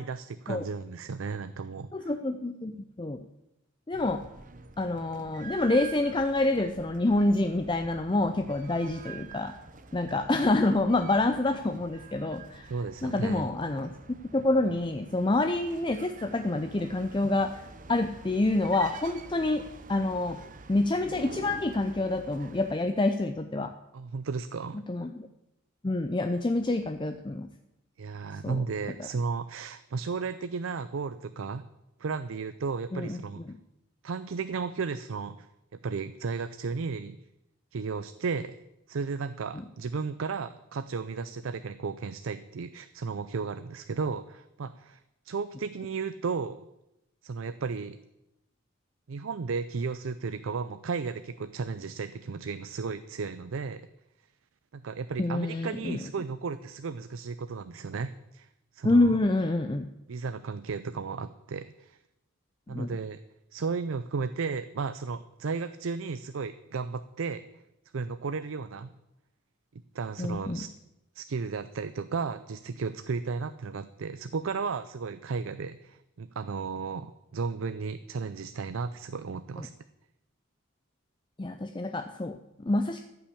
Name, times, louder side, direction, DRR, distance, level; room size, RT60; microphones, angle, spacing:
voice 1, 0.0-2.1 12.7-13.5 23.9-24.8 28.0-31.6 32.0-33.4 34.0-35.5 35.7-37.2 37.7-38.6 38.9-45.0 45.2-46.6 47.2-48.0 49.1-53.9 54.7-58.5 58.7-59.2 60.1-62.0 62.7-63.2 63.5-67.5 67.9-68.9 69.9-70.7 71.1-79.7, right 5 dB, 70° right, 13 dB, 0.5 m, -34 dB
voice 2, 1.9-3.2 3.9-4.3 4.8-9.5 9.9-12.7 13.0-13.9 14.3-17.6 17.9-20.4 20.7-23.7 24.9-25.3 25.8-27.5 28.4-28.6 29.0-29.1 32.9-33.2 33.5-33.6 39.5-39.6 55.2-56.0 58.8-59.9 62.7-62.9 70.2-70.7 79.6-79.7 81.4-83.1, left 2 dB, 20° left, 7 dB, 0.5 m, -27 dB
sound 1, 3.9-22.7, right 4 dB, 40° right, 0.7 m, -47 dB
14.5 x 6.1 x 8.5 m, 0.90 s
head